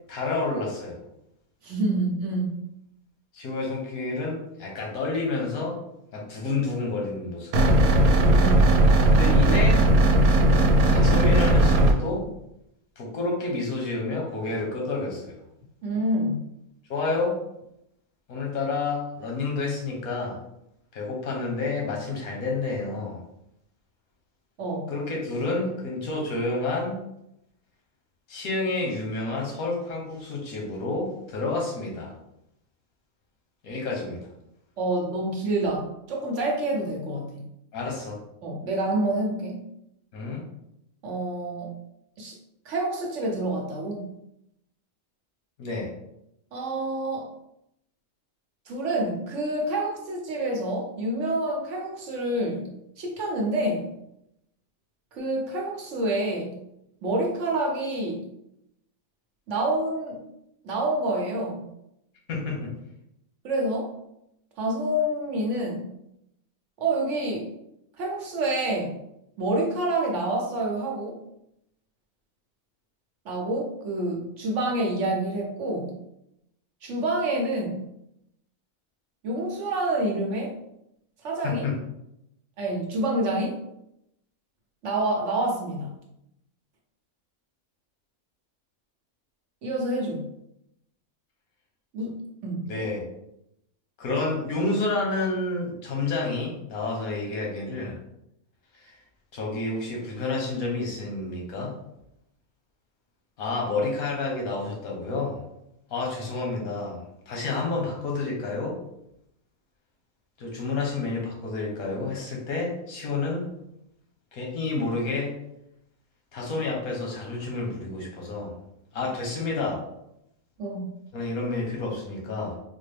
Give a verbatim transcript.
달아올랐어요. 음. 지호의 손길은 약간 떨리면서 약간 두근두근 거리는 모습. 근데 이내 소희라는 친구도 부끄럽게 미소 지으며 고개를 끄덕였어요. 음. 좋아요. 오늘따라 러닝도 했으니까 배고팠는데 마침 잘 됐네요. 어. 그렇게 둘은 근처 조용한 시흥의 유명한 서울 칼국수 집으로 들어갔습니다. 여기까지입니다. 어, 너무 길다. 조금 짧게 해도 될 것 같아. 알았어. 어, 내가 한번 해볼게. 응? 어, 시, 칼국수 집에 들어갔다고? 네. 어, 둘은 그 칼국수 집에서 유명한 칼국수를 시켰는데 그 칼국수에 머리카락이 나온, 나온 거예요. 그래서 다솜이는 어, 여기 칼국수에 머리카락이 나왔어요 하고 라고 그 주방에 이야기를 했고, 주방에는 용수라는 이름의 사장이 아니 주방장이 나와, 나왔습니다. 이어서 해줘. 무, 응. 네. 그런 용수라는 점장이 나와서 얘기하기를 저기 혹시 불편하신 점이 있습니까? 아, 머리카락이 나오셨다고요? 아, 죄송합니다. 다시 한번 바꿔드릴까요? 저 주문하신 메뉴 바꿔드릴까요? 했을 때 시호는 괜히 모르게 다솜이 앞에서 자존심을 부리고 싶어서 아, 됐습니다. 어. 저는 이런 메뉴 필요 없으니까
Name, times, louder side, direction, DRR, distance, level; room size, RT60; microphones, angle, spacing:
voice 1, 0.1-1.0 3.3-5.8 6.1-7.9 9.1-9.8 10.9-12.2 13.0-15.4 16.9-17.4 18.3-20.4 20.9-23.2 24.9-27.0 28.3-32.1 33.6-34.2 37.7-38.2 40.1-40.4 45.6-45.9 62.3-62.7 81.4-81.8 92.7-93.0 94.0-98.0 98.7-98.9 99.3-101.7 103.4-105.4 105.9-107.0 107.3-108.8 110.4-113.5 114.3-115.3 116.3-118.5 118.9-119.8 121.1-122.6, left 3 dB, 85° left, -1 dB, 1.4 m, -29 dB
voice 2, 1.6-2.6 8.2-8.6 15.8-16.5 24.6-24.9 34.8-37.3 38.4-39.6 41.0-41.8 42.2-42.3 42.7-44.1 46.5-47.3 48.7-52.7 53.0-53.9 55.2-56.6 57.0-58.3 59.5-60.2 60.6-61.7 63.4-63.9 64.6-65.9 66.8-67.5 68.0-69.0 69.4-71.2 73.2-75.9 76.8-77.8 79.2-80.6 81.2-81.7 82.6-83.6 84.8-85.9 89.6-90.2 91.9-92.7 120.6-120.9, right 1 dB, 60° right, 0 dB, 1.0 m, -27 dB
sound 1, 7.5-11.9, right 1 dB, 90° right, 1.1 m, -18 dB
4.3 x 2.0 x 3.3 m, 0.81 s
omnidirectional pair, 1.5 m